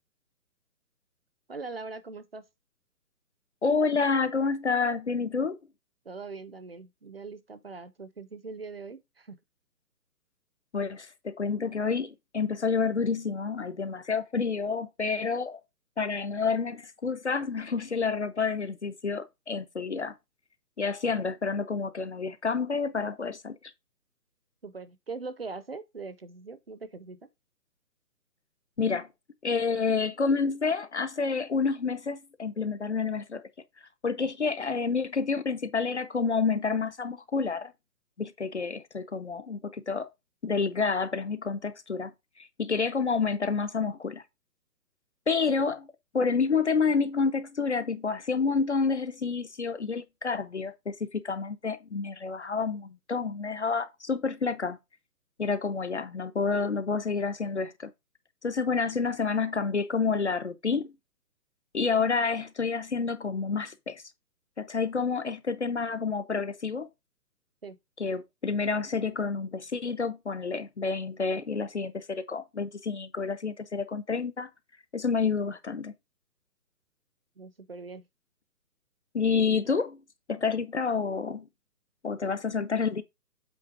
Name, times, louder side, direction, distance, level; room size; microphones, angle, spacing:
voice 1, 1.5-2.4 6.0-9.4 24.6-27.2 67.6-67.8 77.4-78.1, right 4 dB, 40° right, 0.6 m, -41 dB
voice 2, 3.6-5.6 10.7-15.6 16.0-20.1 20.8-23.7 28.8-29.1 29.4-33.4 34.0-37.7 38.2-40.1 40.4-42.1 42.4-44.2 45.3-45.9 46.1-54.8 55.4-57.9 58.4-60.9 61.7-64.0 64.6-66.9 68.0-74.5 74.9-75.9 79.1-80.0 80.3-81.5 82.0-83.0, left 5 dB, 50° left, 0.5 m, -29 dB
7.8 x 3.2 x 4.8 m
hypercardioid pair, 180°, 47 cm